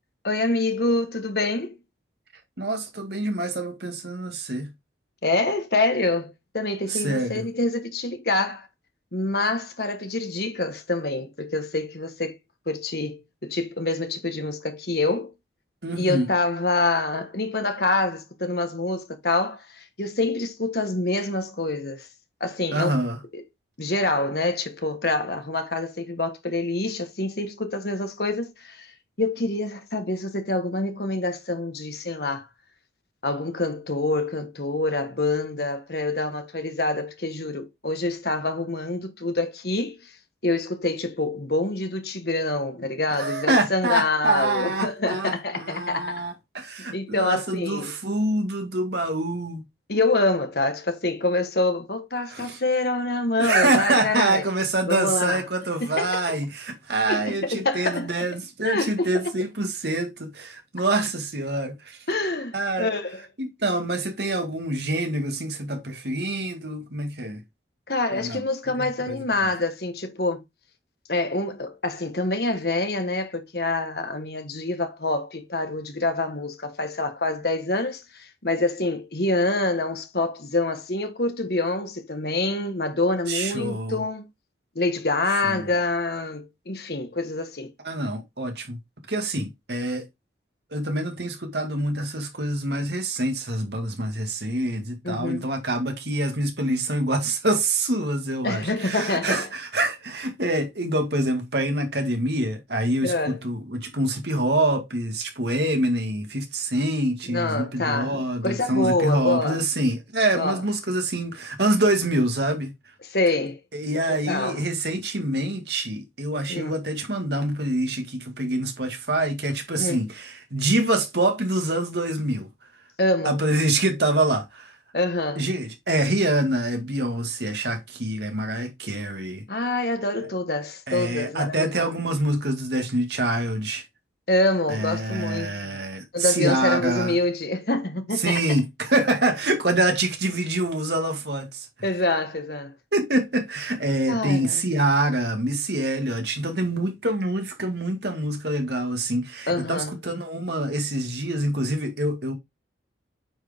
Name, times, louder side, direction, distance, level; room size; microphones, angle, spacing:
voice 1, 0.2-1.8 5.2-8.7 9.1-12.4 12.7-15.3 15.9-22.1 22.4-23.0 23.3-23.4 23.8-28.9 29.2-32.5 33.2-40.1 40.4-46.2 46.9-47.9 49.9-54.4 54.9-55.4 55.8-56.4 57.1-58.1 58.6-59.4 62.1-63.2 67.9-70.4 71.1-84.2 84.7-87.7 95.0-95.5 98.4-99.5 103.0-103.4 107.3-109.6 110.3-110.6 113.0-113.6 114.1-114.6 116.5-116.7 119.7-120.0 123.0-123.4 124.9-125.5 129.5-131.9 134.3-135.8 136.1-138.4 141.8-142.7 144.1-144.6 149.5-149.9, left 2 dB, 55° left, 1.6 m, -26 dB
voice 2, 2.6-4.7 6.9-7.4 15.8-16.3 22.7-23.2 43.2-49.6 52.3-52.6 53.4-62.0 62.5-62.9 63.4-67.4 68.1-68.4 68.8-69.2 69.4-69.5 83.3-84.0 85.3-85.7 87.8-88.8 89.1-90.1 90.7-112.7 113.7-122.5 123.2-124.7 125.4-129.4 130.9-133.8 134.7-137.2 138.2-141.7 142.9-152.3, right 1 dB, 65° right, 2.1 m, -25 dB
9.0 x 4.8 x 3.6 m
head